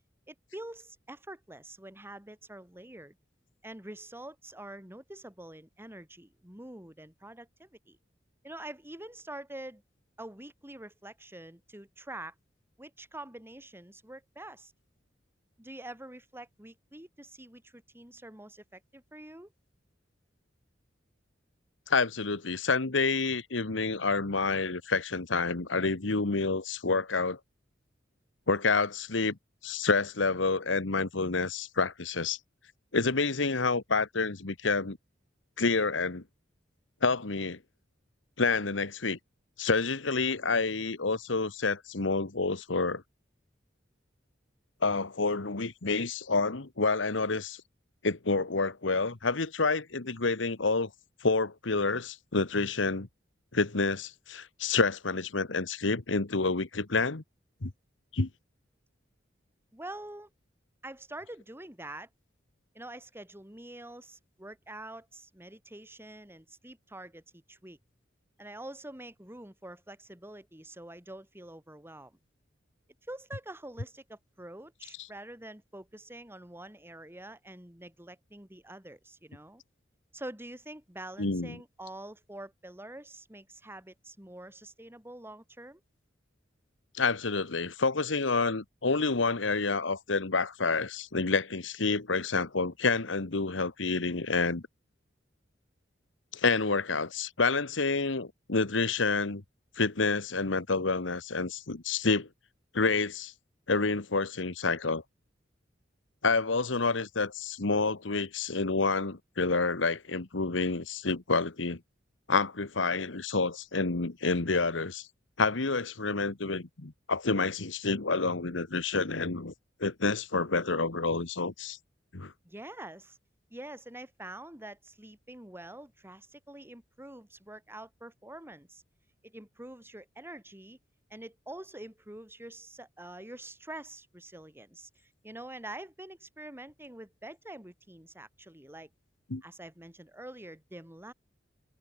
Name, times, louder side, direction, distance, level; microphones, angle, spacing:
voice 1, 0.3-3.1 3.6-8.0 8.4-9.8 10.2-12.3 12.8-14.7 15.6-19.5 59.7-60.3 60.8-62.1 62.7-67.8 68.4-72.2 73.1-79.6 80.1-85.8 122.4-123.2 123.5-128.8 129.2-130.8 131.1-138.9 139.4-141.1, right 1 dB, 15° right, 3.3 m, -46 dB
voice 2, 21.9-27.4 28.5-29.4 29.6-32.4 32.9-35.0 35.6-36.2 37.0-37.6 38.4-39.2 39.6-43.0 44.8-47.6 48.0-50.9 51.2-53.1 53.5-57.2 57.6-57.7 58.1-58.3 81.2-81.6 86.9-94.6 96.3-99.4 99.8-102.3 102.7-103.3 103.7-105.0 106.2-111.8 112.3-115.1 115.4-119.5 119.8-121.8 122.1-122.3 139.3-139.4, left 4 dB, 85° left, 1.4 m, -28 dB
head